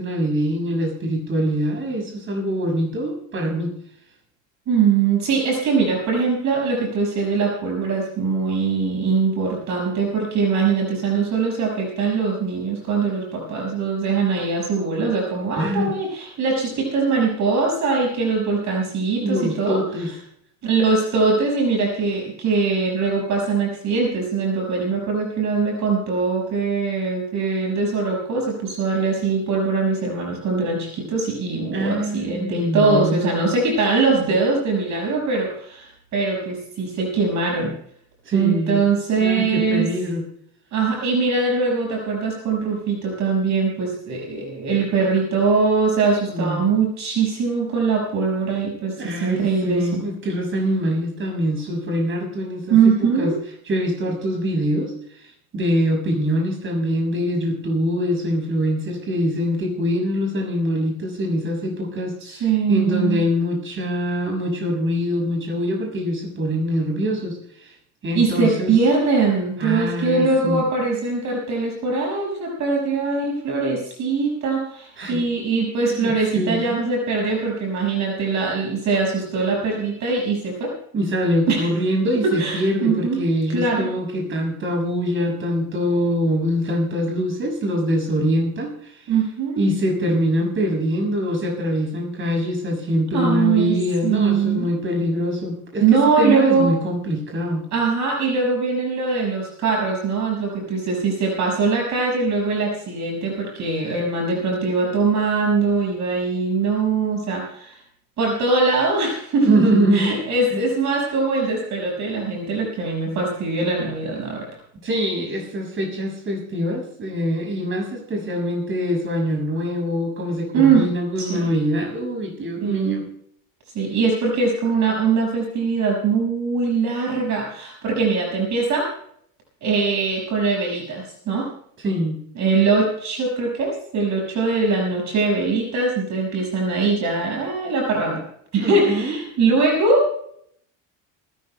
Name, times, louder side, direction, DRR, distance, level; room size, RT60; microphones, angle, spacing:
voice 1, 0.0-3.7 15.6-15.9 19.2-20.1 31.7-33.5 38.2-38.8 39.2-40.2 46.3-46.7 49.0-53.3 53.7-67.7 68.0-68.7 69.6-70.6 75.0-75.2 75.8-76.8 80.9-89.1 89.6-97.6 109.4-110.2 110.5-110.6 114.8-123.1 131.8-132.2 138.6-139.2, equal, 30° right, 2 dB, 6.4 m, -24 dB
voice 2, 4.7-19.8 20.6-37.7 38.3-39.9 40.7-50.0 52.7-53.4 62.2-63.2 68.1-80.7 81.5-81.6 82.2-83.2 83.5-83.9 89.1-89.6 93.1-94.7 95.8-96.7 97.7-107.8 108.2-109.7 109.9-114.5 120.5-120.9 121.2-121.5 122.6-123.0 123.7-128.9 129.6-131.5 132.4-138.2 138.5-140.1, right 4 dB, 50° right, -1 dB, 5.8 m, -22 dB
28.5 x 14.5 x 2.3 m, 0.66 s
cardioid pair, 130°, 38 cm